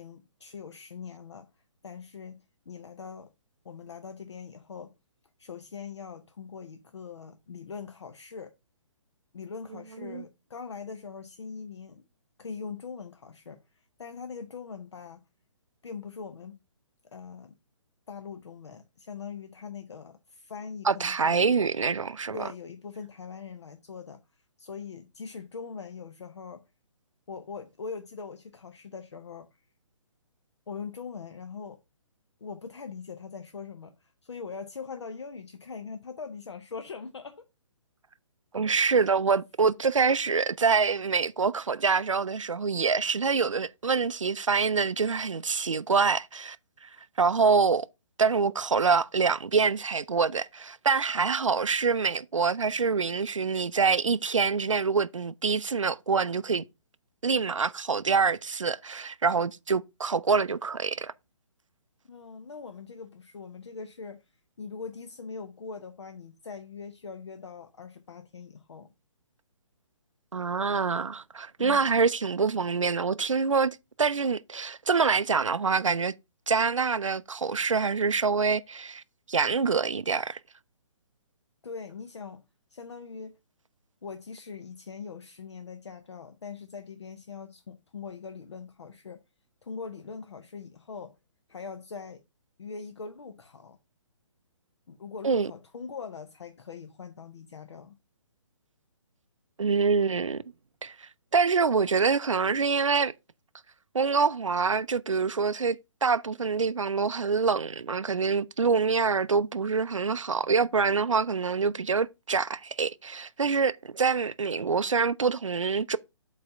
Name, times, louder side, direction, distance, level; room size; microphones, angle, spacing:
voice 1, 0.0-1.5 1.8-3.3 3.6-4.9 5.4-8.5 9.3-12.0 12.4-15.3 15.8-16.6 17.0-17.6 18.1-21.5 22.3-26.7 27.3-29.6 30.7-31.8 32.4-37.4 38.7-38.8 62.0-68.9 71.6-71.8 81.6-82.4 82.7-83.4 84.0-89.2 89.6-91.2 91.5-92.2 92.6-93.8 94.9-98.0, left 5 dB, 65° left, 0.7 m, -42 dB
voice 2, 20.8-22.5 38.5-46.6 46.8-46.9 47.2-47.9 48.2-56.6 57.2-61.1 70.3-76.1 76.5-79.0 79.3-80.4 95.2-95.5 99.6-100.4 100.8-103.1 103.9-116.0, right 5 dB, 85° right, 0.4 m, -26 dB
5.1 x 4.1 x 5.6 m
figure-of-eight pair, 135°, 16 cm